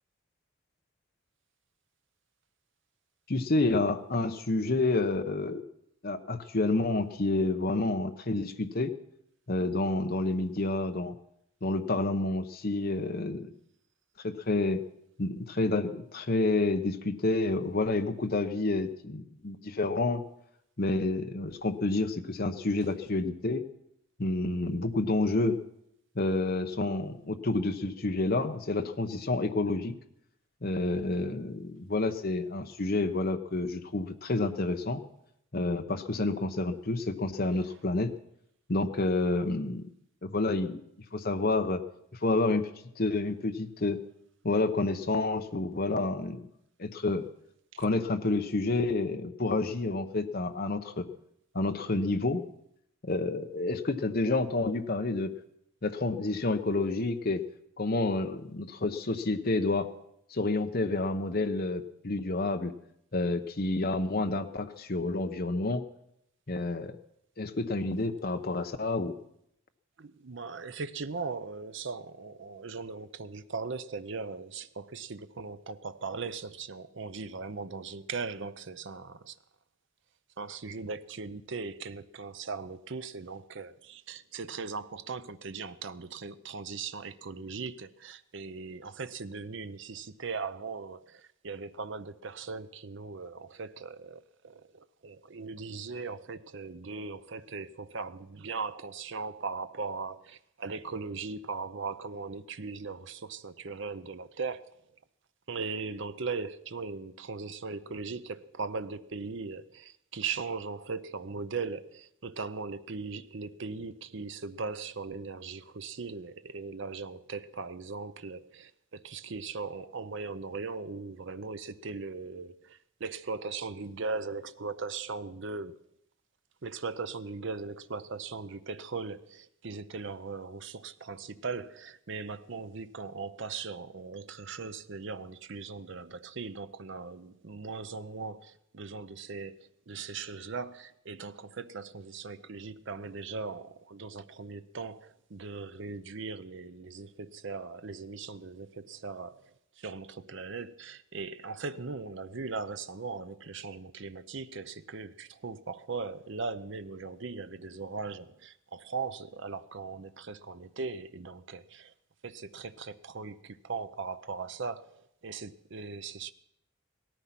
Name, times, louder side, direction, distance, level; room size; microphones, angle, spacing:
voice 1, 3.3-5.6 6.0-8.9 9.5-11.2 11.6-13.5 14.2-14.8 15.2-20.2 20.8-23.6 24.2-25.6 26.2-30.0 30.6-35.0 35.5-38.1 38.7-39.9 40.2-40.8 41.1-41.8 42.2-42.7 43.0-44.0 44.4-46.5 46.8-47.2 47.8-51.1 51.5-52.4 53.0-55.3 55.8-57.4 57.8-59.9 60.3-62.7 63.1-65.8 66.5-66.9 67.4-69.1, left 2 dB, 45° left, 0.9 m, -29 dB
voice 2, 70.0-79.4 80.4-104.7 105.5-125.8 126.6-161.9 162.2-166.3, right 4 dB, 55° right, 0.7 m, -39 dB
17.5 x 13.5 x 5.9 m
head